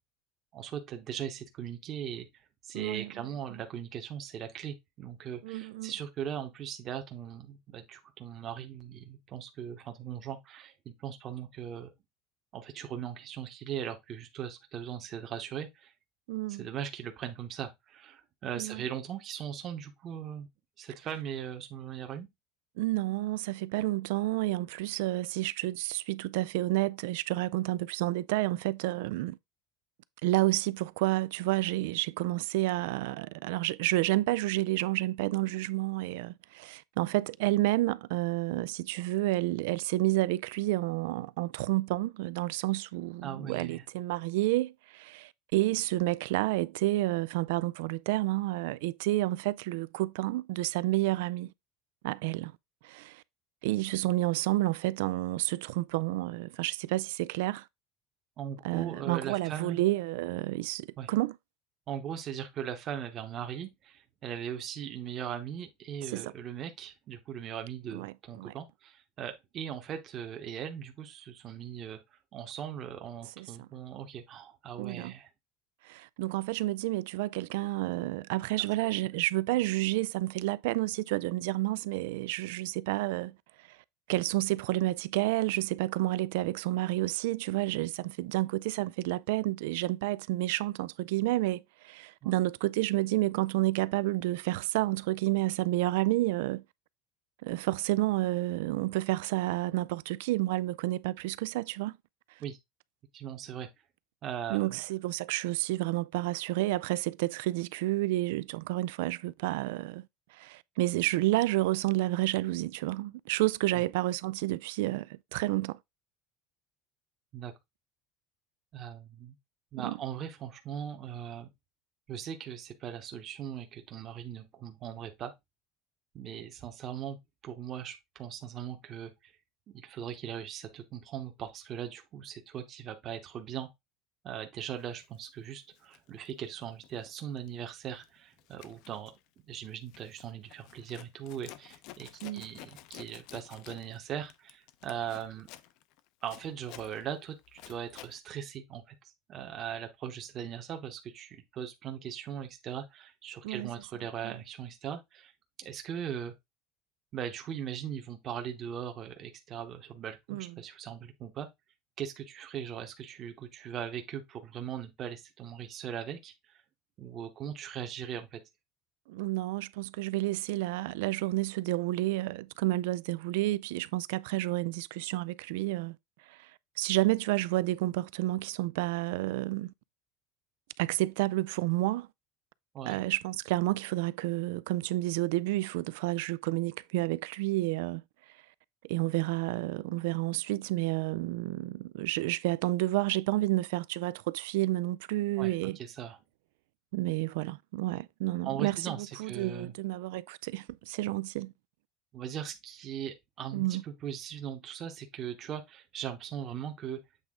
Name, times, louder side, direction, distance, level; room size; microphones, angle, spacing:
voice 1, 0.5-11.9 12.5-15.9 16.5-20.5 20.8-22.3 43.2-43.8 58.4-59.8 61.0-61.1 61.9-75.3 92.2-92.3 102.4-102.6 103.1-103.7 104.2-104.8 113.8-113.9 117.3-117.5 118.7-119.3 119.7-121.5 122.1-125.3 126.1-127.2 127.4-129.3 129.7-133.7 134.2-139.1 139.4-145.5 146.2-148.9 149.3-155.3 155.6-156.3 157.1-161.5 162.0-166.6 167.0-168.4 182.7-183.0 195.4-196.2 198.4-199.7 202.1-207.0, right 9 dB, 40° right, 1.0 m, -39 dB
voice 2, 2.7-3.1 5.4-5.9 16.3-16.6 18.6-18.8 22.8-29.4 30.2-51.5 52.0-52.5 52.8-53.2 53.6-57.6 58.6-61.3 66.1-66.2 67.9-68.1 68.4-68.5 73.4-73.5 74.8-75.1 75.9-83.3 84.1-96.6 97.4-101.9 104.5-110.0 110.4-115.8 119.8-119.9 142.2-142.5 153.4-153.7 154.2-154.3 160.3-160.5 169.1-176.0 176.8-179.7 180.8-182.1 182.9-188.0 188.9-195.8 196.9-201.5 203.5-203.8, right 18 dB, 90° right, 0.3 m, -30 dB
Zipper (clothing), 135.0-135.2 135.7-137.1 137.4-137.7 138.0-148.2, left 13 dB, 65° left, 0.7 m, -52 dB
8.1 x 3.4 x 3.7 m
cardioid pair, 135°, 0 cm